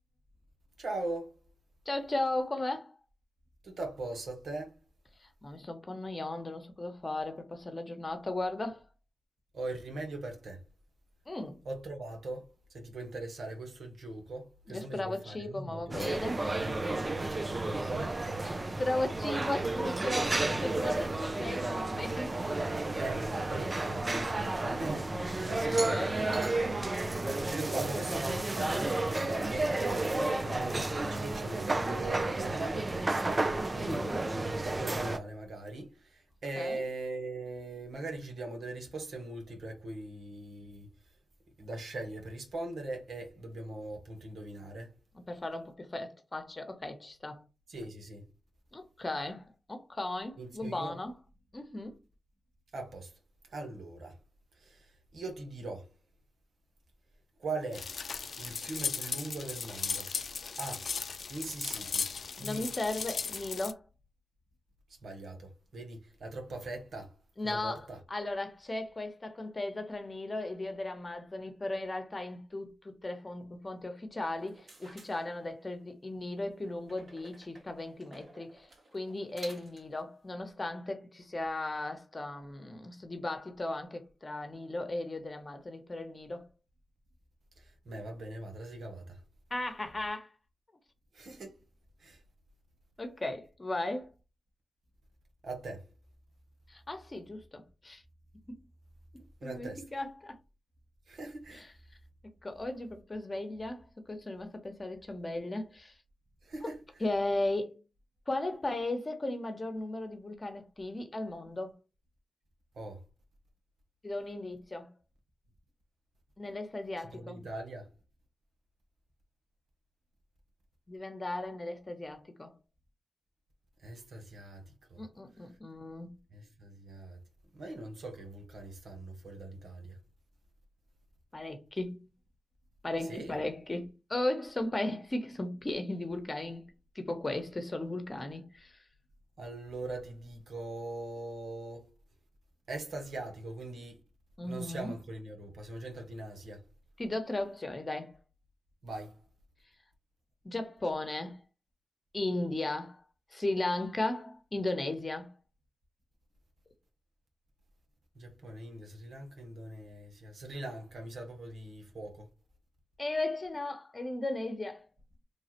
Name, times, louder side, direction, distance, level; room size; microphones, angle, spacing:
voice 1, 0.8-1.4 3.6-4.7 9.5-10.6 11.6-16.7 17.8-18.2 23.0-25.9 27.5-33.5 33.7-40.9 41.6-44.9 47.7-48.2 50.4-51.0 52.7-53.1 53.5-54.2 54.6-55.9 57.4-57.9 58.4-60.1 60.6-60.9 61.3-62.1 62.4-62.7 65.0-67.1 67.4-68.0 87.6-89.2 91.1-91.6 92.0-92.2 95.4-95.9 99.4-99.8 101.1-101.7 106.4-106.8 112.8-113.0 117.1-117.9 123.8-124.6 124.9-125.0 126.3-127.2 127.5-130.0 133.1-133.3 139.4-141.9 142.7-143.9 144.4-146.6 148.8-149.2 158.1-162.3, right 2 dB, 80° right, 1.2 m, -41 dB
voice 2, 1.9-2.9 5.2-8.8 11.3-11.6 14.7-16.7 18.4-22.3 25.3-26.2 33.8-34.2 36.6-36.8 45.1-47.4 48.7-51.1 51.5-52.0 62.4-63.8 67.4-78.7 78.9-86.5 89.5-90.3 93.0-94.1 96.7-98.0 98.5-98.6 99.4-100.4 101.5-101.7 102.4-105.9 106.6-106.7 107.0-107.8 108.3-111.7 114.0-114.9 116.4-117.5 120.9-122.5 125.0-126.2 131.3-132.0 132.8-138.8 144.4-144.9 147.0-148.1 150.4-151.4 152.1-153.0 153.3-155.3 163.0-164.9, left 2 dB, 35° left, 1.1 m, -36 dB
sound 1, 15.9-35.2, right 2 dB, 35° right, 0.6 m, -32 dB
sound 2, 57.7-63.7, left 5 dB, 70° left, 0.4 m, -36 dB
sound 3, 74.3-75.9 76.9-80.0, right 2 dB, 60° right, 1.7 m, -53 dB
3.3 x 2.4 x 4.3 m
cardioid pair, 45°, 0 cm